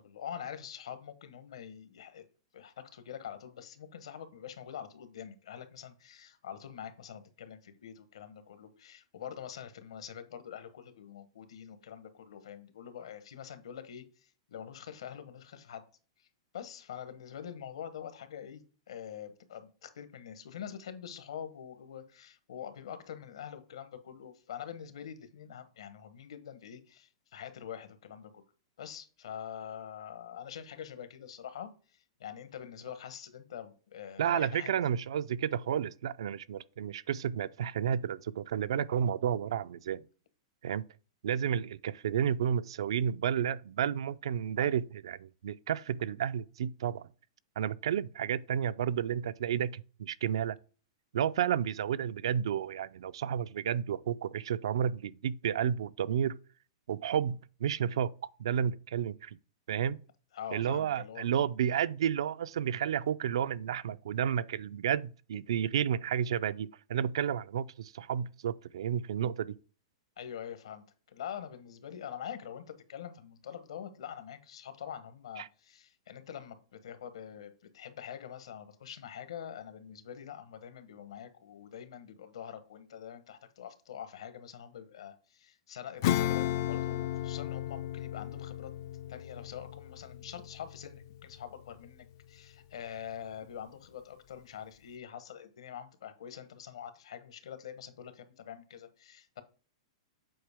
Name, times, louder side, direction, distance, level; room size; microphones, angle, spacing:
voice 1, 0.0-2.2 2.5-14.1 14.5-15.8 16.2-16.3 16.5-18.6 18.9-28.4 28.8-31.7 32.2-34.7 60.3-61.3 70.2-70.8 71.1-88.7 89.1-99.4, left 9 dB, 75° left, 1.1 m, -45 dB
voice 2, 34.2-40.0 40.6-40.8 41.2-47.0 47.6-50.6 51.1-56.4 56.9-58.1 58.4-59.4 59.7-60.0 60.5-69.6 75.4-75.5, right 9 dB, 65° right, 0.4 m, -31 dB
Acoustic guitar / Strum, 86.0-92.0, left 12 dB, 35° left, 0.3 m, -34 dB
7.7 x 4.4 x 3.5 m
supercardioid pair, 180°, 3 cm